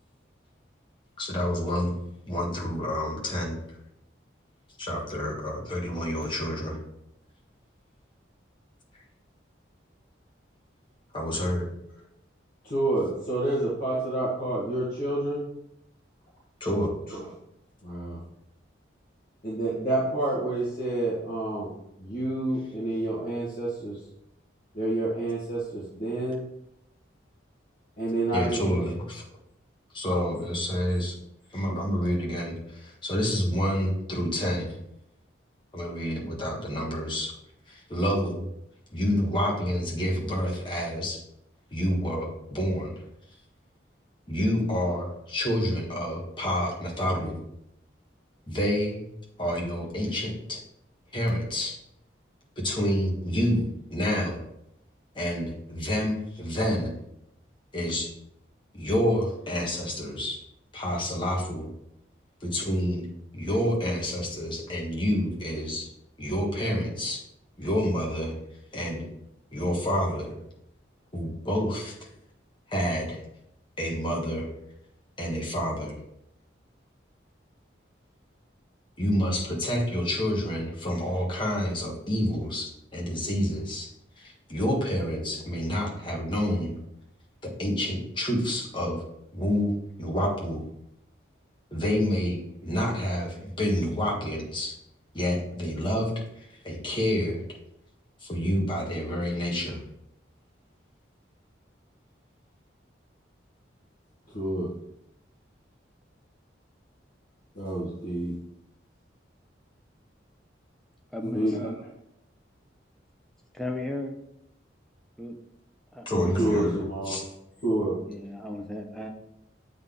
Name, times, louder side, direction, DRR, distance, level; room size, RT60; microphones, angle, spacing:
voice 1, 1.2-2.0 2.3-3.5 4.8-6.8 11.1-11.6 16.6-16.9 28.3-29.2 29.9-31.1 31.5-34.8 35.7-37.3 37.7-38.4 38.9-41.2 41.7-42.9 44.3-47.4 48.5-49.0 49.4-50.6 51.1-51.8 52.6-54.4 55.1-56.9 57.7-58.1 58.8-60.4 60.7-61.7 62.4-63.1 63.3-65.9 66.2-67.2 67.6-68.4 68.7-69.1 69.5-70.4 71.1-72.0 72.7-73.2 73.8-74.5 75.2-76.0 79.0-83.9 84.2-86.8 87.6-89.0 89.3-90.6 91.7-94.7 95.1-96.1 96.6-97.4 98.2-99.8 116.0-116.8 117.1-117.2, equal, 25° left, -2 dB, 1.3 m, -28 dB
voice 2, 12.6-15.4 17.1-17.3 17.8-18.2 19.4-21.7 22.0-24.0 24.7-26.4 28.0-28.8 104.3-104.7 107.5-108.3 111.2-111.9 116.3-117.2 117.6-118.0, right 1 dB, 45° left, -7 dB, 1.5 m, -28 dB
voice 3, 111.1-111.5 113.5-114.1 115.2-115.4 115.9-116.4 118.1-119.1, left 1 dB, ahead, 2 dB, 0.5 m, -35 dB
7.7 x 3.9 x 3.7 m, 0.78 s
head